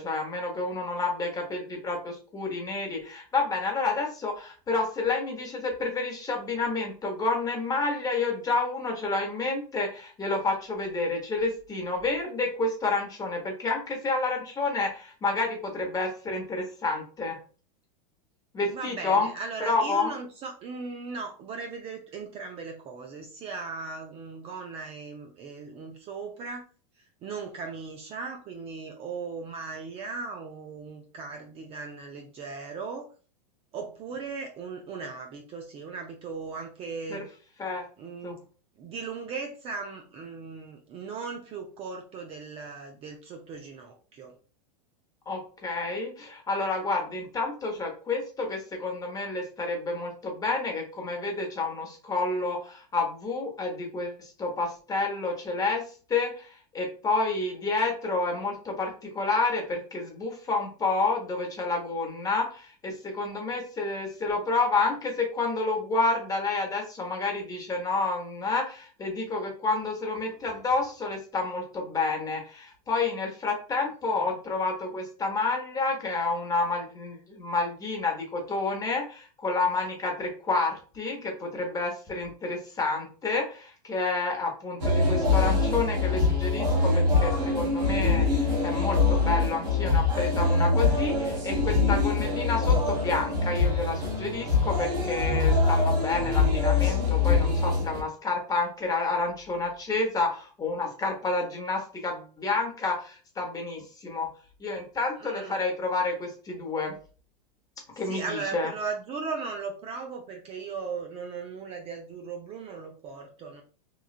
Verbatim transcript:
cioè a meno che uno non abbia i capelli proprio scuri, neri. Va bene, allora adesso però se lei mi dice se preferisce abbinamento gonna e maglia, io già uno ce l'ho in mente, glielo faccio vedere, celestino verde e questo arancione, perché anche se ha l'arancione magari potrebbe essere interessante. Va Vestito? bene, allora io Provo? non so, mm, no, vorrei vedere entrambe le cose, sia mm, gonna e, e un sopra, non camicia, quindi o maglia o un cardigan leggero, oppure un, un abito, sì, un abito anche mm, Perfetto. di lunghezza mm, non più corto del, del sottoginocchio. Ok, allora guardi, intanto c'è questo che secondo me le starebbe molto bene, che come vede c'ha uno scollo a V, è di questo pastello celeste e poi dietro è molto particolare perché sbuffa un po' dove c'è la gonna e secondo me se, se lo prova, anche se quando lo guarda lei adesso magari dice no, eh, le dico che quando se lo mette addosso le sta molto bene. Poi nel frattempo ho trovato questa maglia che è una mag- maglina di cotone con la manica tre quarti che potrebbe essere interessante, che è appunto di questo arancione che le suggerisco perché secondo me è molto bello, anch'io ne ho presa una così e questa gonnellina sotto bianca io gliela suggerisco perché stanno bene l'abbinamento, poi non so se è una scarpa anche ra- arancione accesa o una scarpa da ginnastica bianca, sta benissimo. Io intanto le Mm. farei provare questi due. Che Sì, mi allora quello dice? azzurro non lo provo perché io non ho nulla di azzurro blu, non lo porto. No.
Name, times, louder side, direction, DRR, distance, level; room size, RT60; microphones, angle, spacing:
voice 1, 0.0-17.4 18.5-19.3 19.6-20.1 37.1-37.2 37.6-37.8 38.2-38.3 45.3-104.3 104.6-107.0 108.0-108.7, left 3 dB, 15° left, 2 dB, 0.9 m, -29 dB
voice 2, 18.7-26.6 27.0-33.1 33.7-37.3 38.0-38.4 38.8-44.3 74.0-74.4 105.2-105.6 108.0-113.6, right 4 dB, 30° right, 4 dB, 0.4 m, -38 dB
sound 1, 84.8-98.0, left 3 dB, 85° right, 1.2 m, -24 dB
3.0 x 2.3 x 2.4 m, 0.38 s
hypercardioid pair, 115°, 21 cm